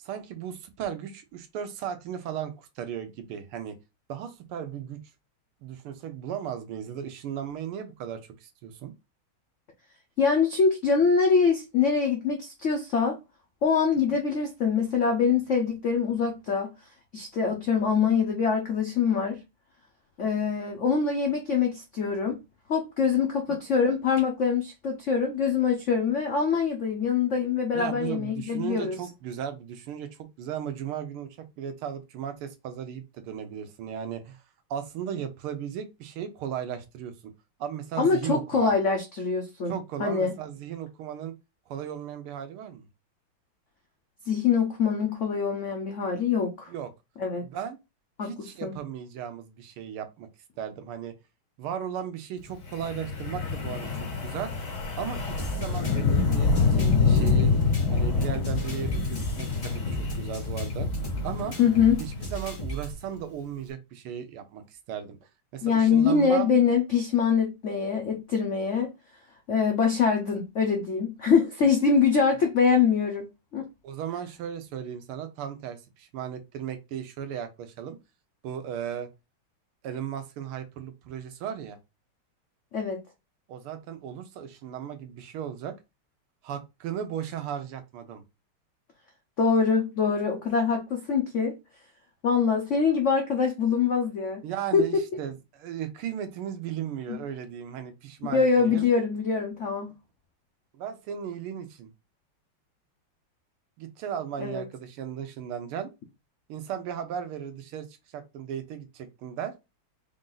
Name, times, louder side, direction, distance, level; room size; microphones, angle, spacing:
voice 1, 0.0-3.8 4.1-5.0 5.6-8.9 14.1-14.2 23.5-23.6 27.7-34.4 34.7-37.1 37.6-38.7 39.7-41.3 41.7-42.9 46.7-46.9 47.4-47.8 48.2-50.3 50.6-51.1 51.6-53.9 54.2-54.5 55.0-57.5 57.9-60.9 61.2-61.5 62.0-66.5 73.8-78.0 78.4-79.1 79.8-81.8 83.5-85.8 86.4-88.2 94.4-98.9 100.7-101.9 103.8-105.9 106.5-109.5, right 9 dB, 80° right, 1.7 m, -36 dB
voice 2, 10.2-13.2 13.6-16.7 17.1-19.4 20.2-22.4 22.7-29.0 38.0-39.7 40.0-40.3 44.2-46.7 47.2-47.4 48.2-48.7 61.6-62.0 65.6-68.9 69.5-73.3 73.5-73.6 82.7-83.0 89.4-91.5 92.2-94.4 94.7-95.0 97.1-97.2 98.3-99.9 104.4-104.6, left 6 dB, 80° left, 0.6 m, -24 dB
Wind, 52.7-62.9, left 5 dB, 50° left, 2.5 m, -27 dB
sound 1, 55.4-62.9, right 2 dB, 30° left, 1.1 m, -36 dB
4.6 x 2.6 x 3.8 m
omnidirectional pair, 2.4 m